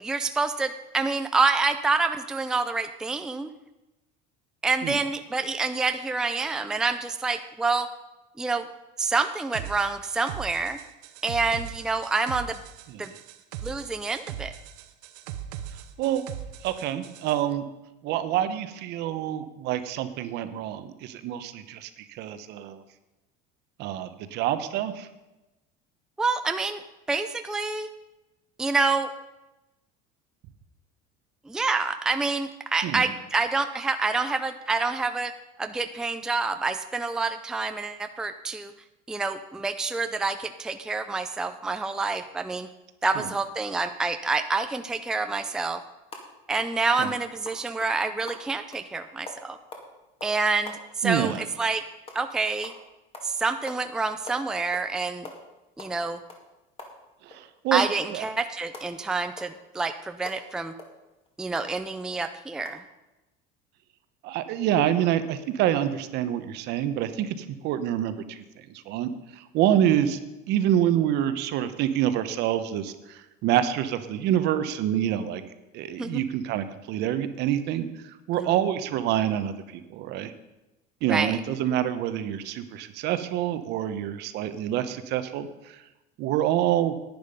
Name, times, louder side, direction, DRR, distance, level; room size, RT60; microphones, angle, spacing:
voice 1, 0.0-3.5 4.6-7.9 8.4-8.7 9.0-10.8 11.2-12.6 13.0-13.1 13.6-14.5 26.2-26.8 27.1-27.9 28.6-29.1 31.5-38.7 39.1-42.7 43.0-45.8 46.5-49.6 50.2-51.8 52.1-52.7 53.2-55.3 55.8-56.2 57.7-60.7 61.4-62.8 76.0-76.2 78.4-78.5 81.1-81.4, right 3 dB, 5° right, 8 dB, 0.4 m, -27 dB
sound 1, 9.5-17.4, right 10 dB, 85° right, 0.9 m, -40 dB
voice 2, 16.6-17.6 18.0-22.8 23.8-25.1 32.8-33.1 43.1-43.3 47.0-47.1 51.0-51.4 57.2-57.8 58.1-58.2 64.2-70.2 70.5-75.4 75.7-80.3 81.0-85.8 86.2-87.0, right 11 dB, 55° right, 11 dB, 1.0 m, -27 dB
sound 2, 46.1-46.3 46.6-46.7 47.0-49.9 50.2-50.4 50.7-52.3 52.6-52.8 53.1-53.3 53.7-53.8 54.1-54.9 55.2-57.4 57.8-61.7 62.1-62.2 62.6-62.7, left 2 dB, 30° left, 2.1 m, -44 dB
10.5 x 9.5 x 5.3 m, 0.99 s
cardioid pair, 135°, 20 cm